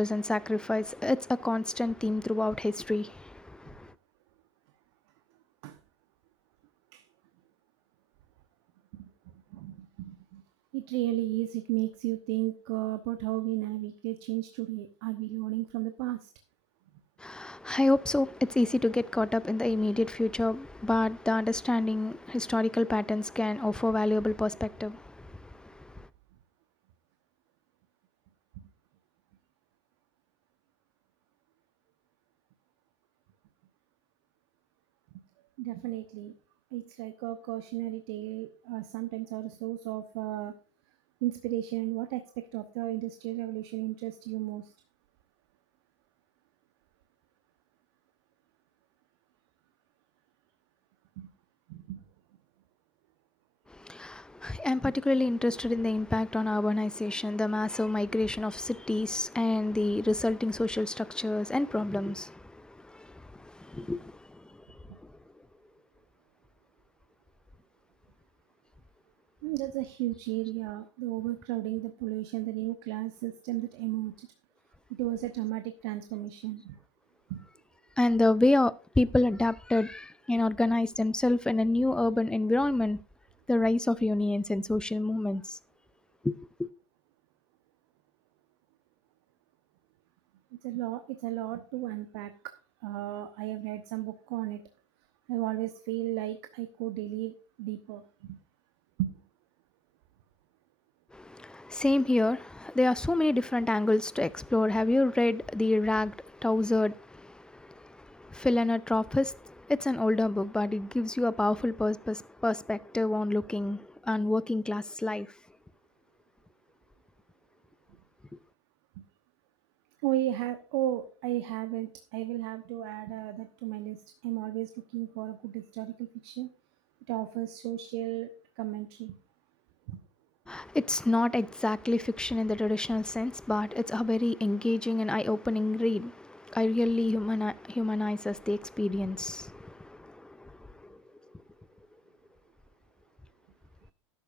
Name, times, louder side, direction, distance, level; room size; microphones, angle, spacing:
voice 1, 0.0-3.9 17.2-26.0 53.7-64.8 78.0-83.0 83.5-85.6 86.2-86.7 101.1-115.3 130.5-141.0, left 2 dB, 5° left, 0.5 m, -28 dB
voice 2, 9.5-10.4 10.7-16.3 35.6-36.3 36.7-40.5 41.2-42.2 42.5-44.7 51.2-51.3 51.7-52.0 69.4-74.3 75.0-76.8 77.3-77.5 90.5-92.3 92.8-94.6 95.3-98.4 99.0-99.1 119.0-119.1 120.0-124.0 124.2-126.5 127.1-128.3 128.6-129.2 129.9-130.0, right 16 dB, 60° right, 1.1 m, -34 dB
13.0 x 11.0 x 2.6 m
hypercardioid pair, 90°, 15 cm